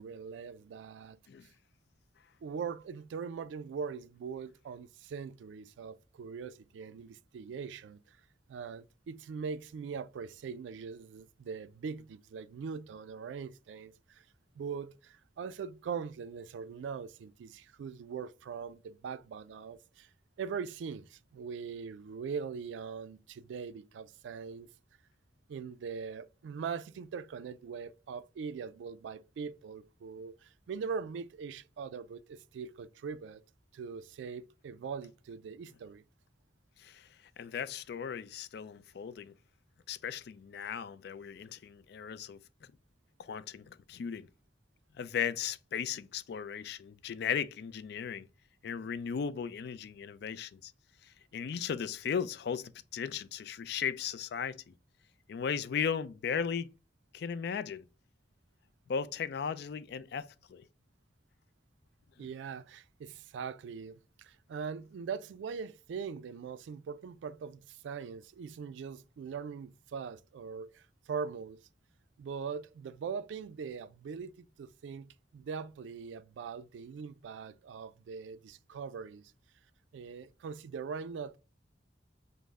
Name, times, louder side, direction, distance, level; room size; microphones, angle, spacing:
voice 1, 0.0-1.2 2.4-8.2 8.5-14.3 14.6-20.1 20.4-24.7 25.5-33.4 33.7-36.0 62.2-71.6 72.2-79.2 79.9-81.4, right 6 dB, 90° right, 0.3 m, -41 dB
voice 2, 37.4-39.3 39.9-42.4 43.2-44.3 44.9-48.3 48.6-50.7 51.0-54.7 55.3-56.7 57.1-57.9 58.9-60.6 62.2-62.3, left 7 dB, 60° left, 0.3 m, -36 dB
5.3 x 2.0 x 3.5 m
head